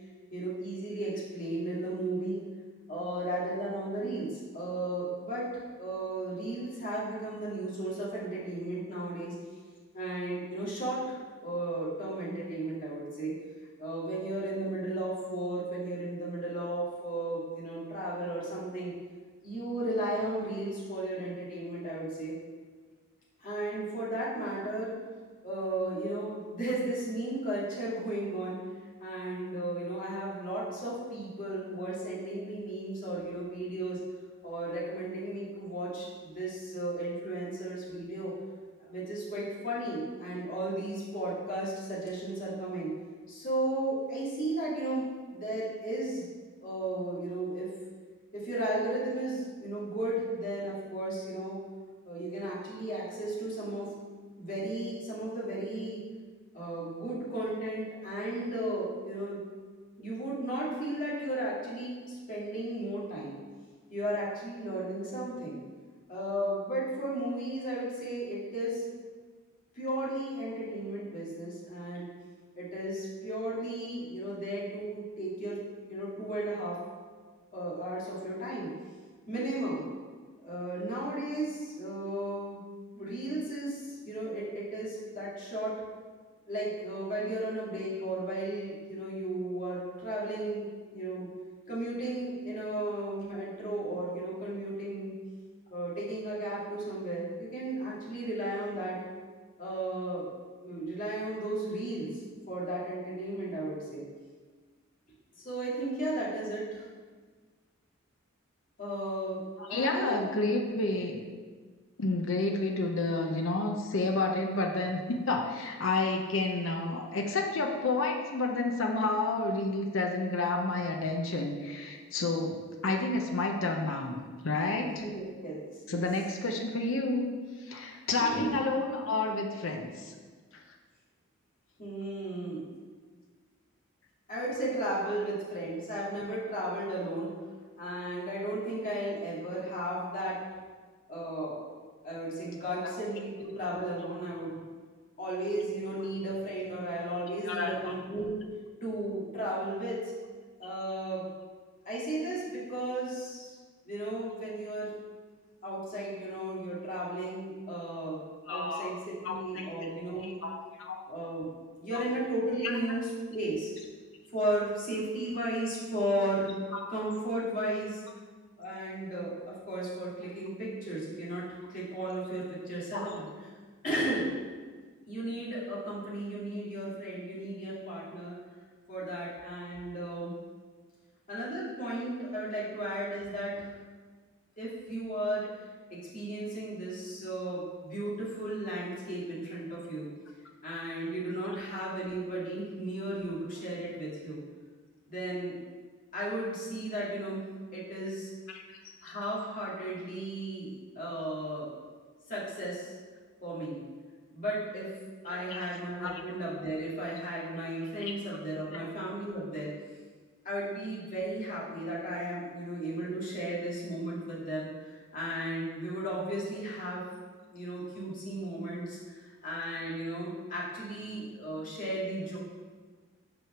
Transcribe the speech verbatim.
you know, easily explained in the movie uh, rather than on the reels. Uh, but uh, reels have become the new source of entertainment nowadays, and you know, short uh, term entertainment, I would say. Uh, when you're in the middle of work, when you're in the middle of uh, you know, travel or something, you rely on reels for your entertainment, I would say. And for that matter, uh, you know, there's this meme culture going on, and uh, you know, I have lots of people who are sending me memes or you know, videos, or recommending me to watch this uh, influencer's video, which is quite funny, and all these podcast suggestions are coming. So I see that, you know, there is uh, you know, if if your algorithm is, you know, good, then of course, you know, uh, you can actually access to some of very some of the very uh, good content, and uh, you know, you would not feel that you are actually spending more time, you are actually learning something. Uh, but for movies, I would say it is purely entertainment business, and it is purely, you know, there to take your, you know, two and a half uh, hours of your time minimum. Uh, nowadays, uh, reels is, you know, it, it is that short, like uh, while you're on a break, or while you know, you are traveling, you know, commuting in a metro, or you know, commuting, uh, taking a cab to somewhere, you can actually rely on that, uh, rely on those reels for that entertainment, I would say. So I think, yeah, that is it. uh, and Yeah, yeah. great way. Mm, Great way to the, you know, say about it, but then yeah, I can uh, accept your points, but then somehow really doesn't grab my attention. So I think it's my turn now, right? Yes, So the yes. next question for you: traveling alone or with friends? Hmm. I would say travel with friends. I've never traveled alone, and I don't think I'll ever have that. Uh, I would say guts in me to travel alone. I would always, you know, need a friend, or I'll always need a company to travel with. Uh, I say this because, you know, when you're outside, you know, you're traveling uh, outside city, or you know, uh, you're in a totally new place, for safety wise, for comfort wise, and uh, of course for clicking pictures. You cannot click all of your pictures alone. You need a company, you need your friend, you need your partner for that. And um, another point I would like to add is that if you are experiencing this uh, beautiful landscape in front of you, and you do not have anybody near you to share it with you, then I would see that, you know, it is half-heartedly uh, success for me. But if I had my husband up there, if I had my friends up there, or my family up there, I would be very happy that I am, you know, able to share this moment with them. And we would obviously have, you know, cutesy moments, and, you know, actually uh, share the joy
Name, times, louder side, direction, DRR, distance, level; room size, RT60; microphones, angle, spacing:
voice 1, 0.3-2.4 2.9-9.4 9.9-13.3 13.8-18.9 19.4-22.3 23.4-24.9 25.4-28.6 29.0-34.0 34.4-38.3 38.8-42.9 43.3-46.3 46.6-47.7 48.3-51.6 52.0-53.9 54.4-56.0 56.5-59.4 60.0-63.4 63.9-65.6 66.1-68.8 69.7-72.1 72.6-75.6 75.9-76.8 77.5-78.7 79.3-79.9 80.4-82.6 82.9-85.8 86.5-91.3 91.7-95.1 95.7-99.0 99.6-100.3 100.6-104.0 105.3-106.9 108.8-109.4 109.7-110.2 124.9-126.0 128.2-128.6 131.8-132.6 134.3-137.3 137.8-140.4 141.1-141.8 142.0-144.7 145.2-148.4 148.8-150.1 150.6-151.3 151.8-153.6 153.9-155.0 155.6-160.3 161.1-161.5 161.8-163.7 164.3-166.6 166.9-168.1 168.6-173.3 173.8-174.3 175.1-178.3 178.9-180.3 181.3-183.7 184.6-185.4 185.9-190.1 190.6-194.4 195.1-195.6 196.1-197.4 197.7-198.3 199.0-201.7 202.3-202.9 203.4-203.8 204.3-204.9 205.2-209.7 210.4-217.0 217.5-222.4, right 1 dB, 40° left, -7 dB, 2.3 m, -35 dB
voice 2, 109.6-111.2 112.0-124.2 124.4-125.1 125.9-127.3 127.6-130.1 147.5-147.7 158.5-158.9 159.2-159.7 160.2-161.0 162.6-163.0 172.9-173.1 198.5-198.8 205.5-205.7 206.0-206.2 208.1-208.2, left 2 dB, 70° left, 2 dB, 0.8 m, -30 dB
6.1 x 4.9 x 6.1 m, 1.5 s
head